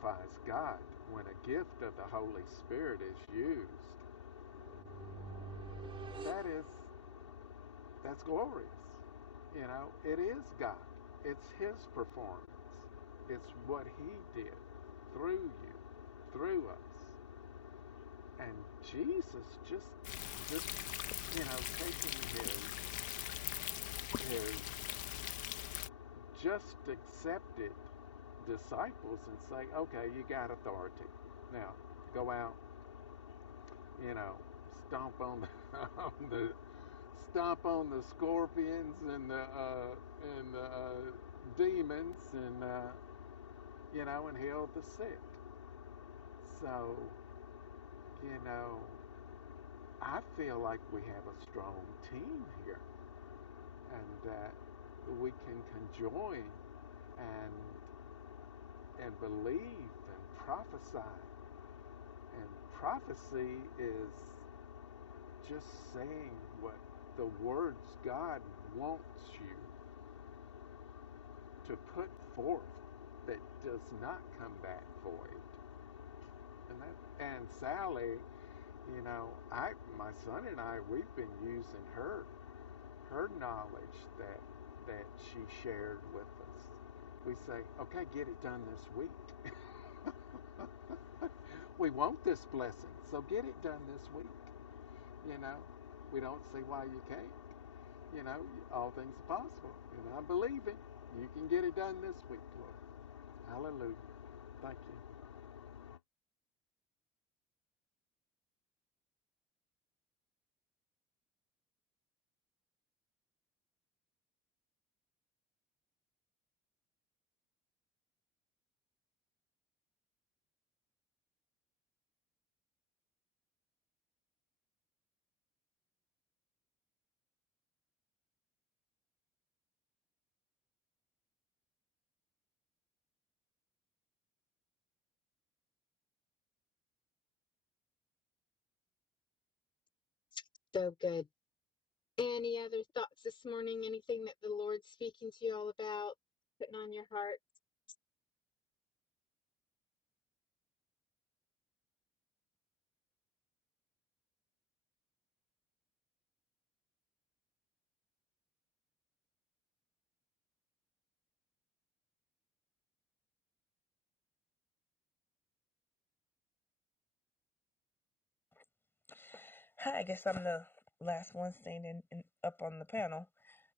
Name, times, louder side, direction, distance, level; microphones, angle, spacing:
voice 1, 0.0-106.0, left 8 dB, 85° left, 5.0 m, -43 dB
sound 1, 4.4-7.5, right 6 dB, 35° right, 5.0 m, -49 dB
Thunder, 20.0-25.9, left 18 dB, 60° left, 1.9 m, -42 dB
voice 2, 140.7-141.3 142.2-146.1 146.6-147.4, left 6 dB, 30° left, 5.0 m, -39 dB
voice 3, 169.1-170.7 171.0-173.6, left 2 dB, 15° left, 6.9 m, -41 dB
figure-of-eight pair, 60°, 15 cm